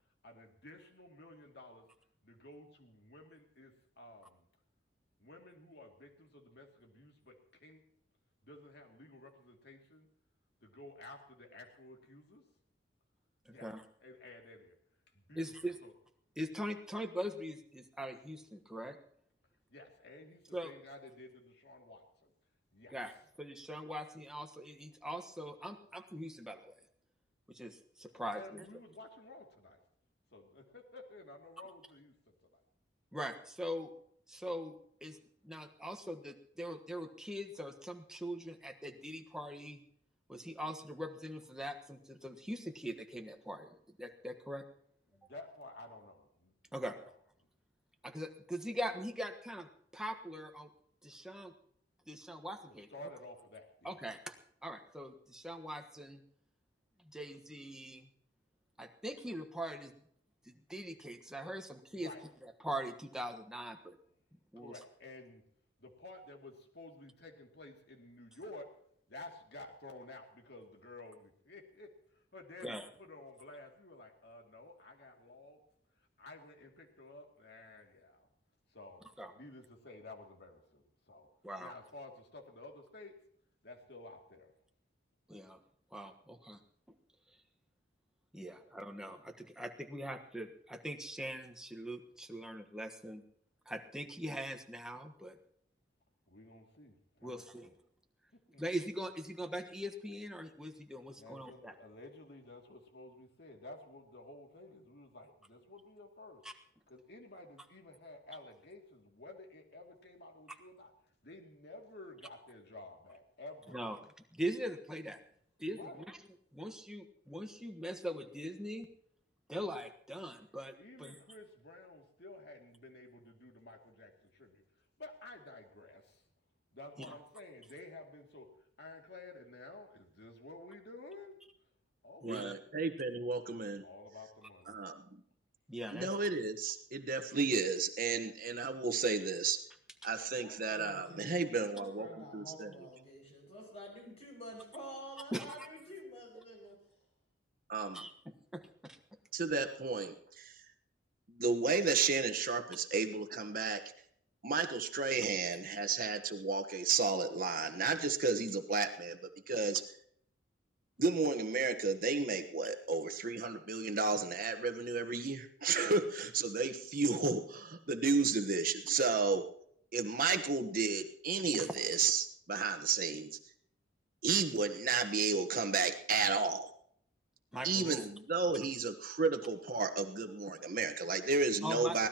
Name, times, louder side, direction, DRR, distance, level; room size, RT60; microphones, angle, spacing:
voice 1, 0.2-1.9 2.2-4.5 5.2-7.8 8.4-10.1 10.6-12.5 13.5-13.7 14.0-14.8 15.1-15.5 15.8-15.9 19.7-22.3 22.7-23.3 28.3-29.8 30.3-32.6 45.1-46.5 46.8-47.1 52.7-53.9 61.9-62.2 64.6-65.4 65.8-68.7 69.1-75.6 76.0-78.3 78.7-79.0 79.3-81.3 81.6-83.2 83.6-84.5 88.6-88.7 96.3-97.7 98.3-98.6 101.2-106.4 106.9-113.9 115.6-116.1 120.8-126.3 126.7-131.4 132.0-132.7 133.8-134.8 177.5-178.0, left 2 dB, 60° left, 2 dB, 2.6 m, -53 dB
voice 2, 13.4-13.8 15.3-15.8 16.4-19.0 20.5-20.7 22.9-23.1 23.4-26.8 27.5-28.7 33.1-33.9 34.3-35.2 35.4-39.8 40.3-44.6 46.7-46.9 48.0-50.7 51.0-51.5 52.1-52.9 53.8-54.3 54.6-56.2 57.0-58.1 58.8-59.9 60.4-62.1 62.4-64.0 64.5-64.7 72.6-72.8 79.2-79.3 81.4-81.7 85.3-85.6 85.9-86.6 86.9-87.0 87.3-87.4 88.3-93.2 93.6-95.4 97.2-97.7 98.6-101.7 106.4-106.5 113.7-114.0 114.3-115.2 115.6-116.0 116.5-118.9 119.5-120.7 121.0-121.2 127.0-127.1 132.2-132.5 135.7-136.1 145.3-145.5 147.9-148.1 148.5-149.0 171.5-171.7 177.5-178.0 181.6-182.1, equal, 5° right, 4 dB, 1.3 m, -42 dB
voice 3, 132.2-133.8 134.7-135.2 135.9-139.6 140.0-142.1 142.3-142.7 147.7-148.0 149.3-150.6 151.3-153.8 154.4-159.2 159.5-159.8 161.0-169.4 169.9-173.4 174.2-176.7 177.6-182.1, right 4 dB, 50° right, 7 dB, 1.2 m, -32 dB
voice 4, 140.3-147.0, equal, 35° left, 0 dB, 6.4 m, -49 dB
23.5 x 17.5 x 3.0 m, 0.65 s
head